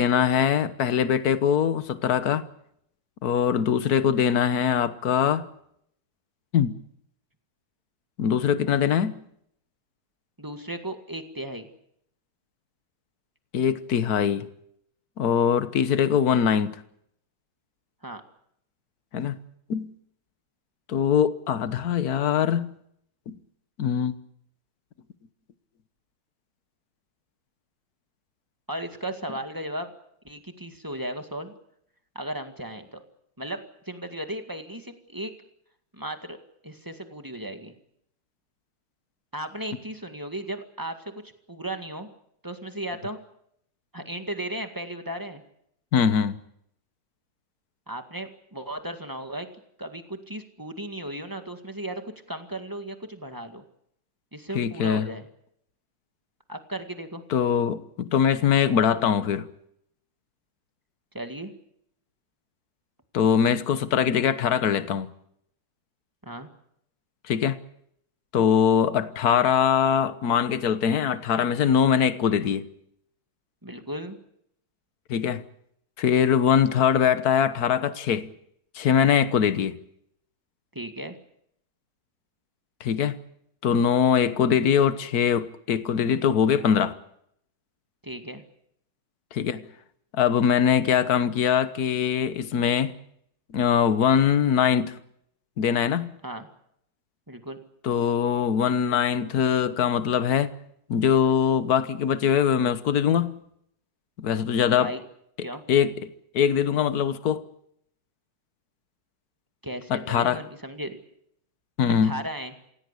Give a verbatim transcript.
देना है पहले बेटे को सत्रह का, और दूसरे को देना है आपका, दूसरे को कितना देना है? दूसरे को एक तिहाई। एक तिहाई। और तीसरे को वन नाइन्थ। हाँ। है ना? तो आधा यार, हम्म, और इसका सवाल का जवाब एक ही चीज से हो जाएगा सॉल्व, अगर हम चाहें तो। मतलब सिंपल सी बात है, पहली सिर्फ एक मात्र हिस्से से पूरी हो जाएगी। आपने एक चीज सुनी होगी, जब आपसे कुछ पूरा नहीं हो तो उसमें से या तो हिंट दे रहे हैं, पहले बता रहे हैं। हम्म आपने बहुत बार सुना होगा कि कभी कुछ चीज पूरी नहीं हुई हो ना, तो उसमें से या तो कुछ कम कर लो या कुछ बढ़ा लो, जिससे वो ठीक पूरा है। हो जाए। आप करके देखो। तो तो मैं इसमें एक बढ़ाता हूँ फिर। चलिए। तो मैं इसको सत्रह की जगह अट्ठारह कर लेता हूँ। हाँ। ठीक है। तो अट्ठारह मान के चलते हैं, अट्ठारह में से नौ मैंने एक को दे दिए। बिल्कुल। ठीक है। फिर वन थर्ड बैठता है अट्ठारह का छः, छः मैंने एक को दे दिए। ठीक है। ठीक है। तो नौ एक को दे दिए और छः एक को दे दिए, तो हो गए पंद्रह। ठीक है। ठीक है। अब मैंने क्या काम किया कि इसमें वन नाइन्थ देना है ना? हाँ बिल्कुल। तो वन नाइन्थ का मतलब है जो बाकी के बचे हुए मैं उसको दे दूंगा। वैसे तो ज़्यादा भाई क्यों? एक एक दे दूंगा, मतलब उसको कैसे? अट्ठारह। समझे? हम्म अठारह है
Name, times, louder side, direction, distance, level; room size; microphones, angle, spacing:
voice 1, 0.0-2.4 3.2-5.5 6.5-6.8 8.2-9.2 13.5-14.5 15.2-16.8 19.1-19.4 19.7-19.9 20.9-22.7 23.3-23.4 23.8-24.1 45.9-46.4 54.5-55.1 57.3-59.5 63.1-65.1 67.3-67.6 68.3-72.7 75.1-75.4 76.0-78.3 78.7-79.8 82.8-83.2 83.6-87.0 89.3-89.7 90.1-93.0 93.5-94.9 95.6-96.1 97.8-100.5 100.9-103.4 104.2-104.9 105.7-107.4 109.9-110.4 111.8-112.2, left 8 dB, 55° left, 1.6 m, -22 dB
voice 2, 10.4-11.7 18.0-18.2 28.7-29.9 30.2-31.5 32.2-33.0 33.4-33.6 33.9-35.3 35.9-36.4 36.6-37.7 39.3-41.2 41.5-42.1 42.4-43.2 43.9-45.4 47.9-49.5 49.8-53.6 54.3-55.3 56.5-57.2 61.1-61.5 66.2-66.5 73.6-74.2 80.7-81.2 88.0-88.4 96.2-96.5 97.3-97.6 104.8-105.0 105.4-105.6 109.6-111.0 112.0-112.5, right 1 dB, 10° right, 1.9 m, -35 dB
26.5 x 17.0 x 8.3 m
omnidirectional pair, 2.0 m